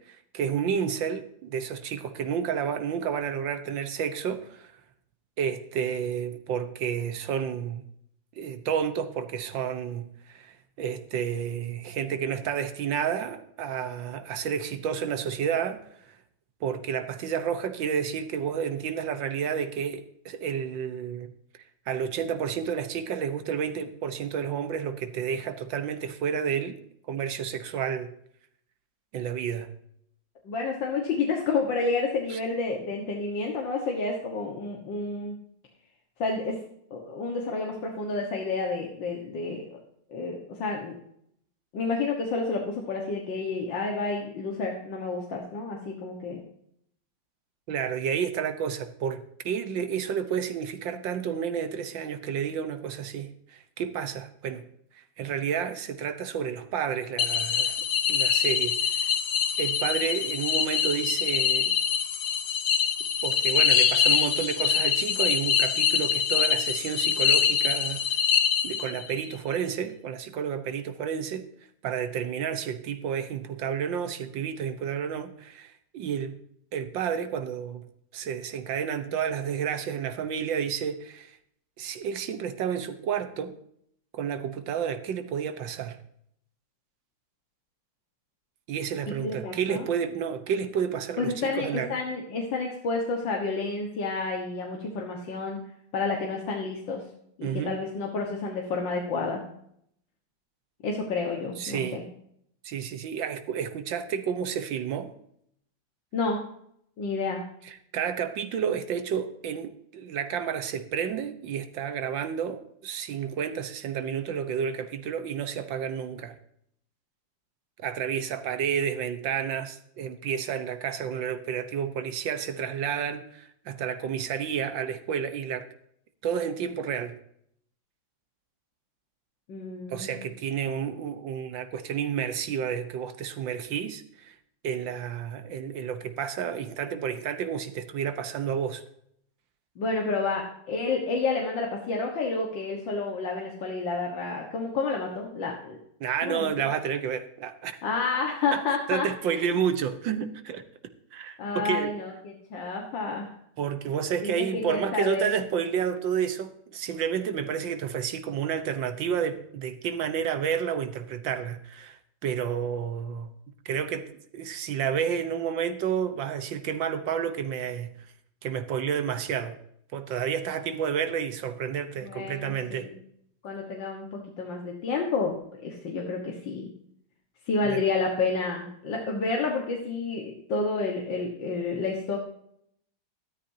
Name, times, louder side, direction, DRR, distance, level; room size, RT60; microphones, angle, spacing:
voice 1, 0.0-4.7 5.4-7.8 8.3-15.8 16.6-21.3 21.9-26.8 27.1-28.1 29.1-29.7 32.3-32.4 47.7-54.6 55.0-58.7 59.0-59.1 59.6-61.8 63.2-68.0 68.6-71.4 71.8-76.4 76.7-77.8 78.1-81.4 81.8-83.5 84.1-86.0 88.7-92.0 97.4-97.8 101.6-102.0 102.6-105.1 107.9-116.3 117.8-125.7 126.2-127.1 129.9-134.3 134.6-138.8 146.0-147.8 148.5-148.6 148.9-150.6 151.1-151.9 153.6-163.3 163.6-164.1 164.3-167.9 168.4-169.6 169.9-172.9 177.6-177.8, right 8 dB, 85° right, 9 dB, 1.7 m, -30 dB
voice 2, 30.4-35.4 36.2-36.6 36.9-39.8 40.1-41.0 41.7-46.4 89.1-89.9 91.2-95.6 95.9-97.0 97.4-99.4 100.8-102.0 106.1-106.4 107.0-107.4 129.5-130.2 139.8-145.8 146.2-146.7 147.8-149.4 151.4-153.3 154.2-155.3 172.0-173.0 173.4-176.7 177.5-182.2, left 4 dB, 85° left, 0 dB, 2.2 m, -30 dB
sound 1, 57.2-69.1, left 8 dB, 55° left, 1.1 m, -24 dB
13.0 x 13.0 x 2.8 m, 0.70 s
omnidirectional pair, 2.0 m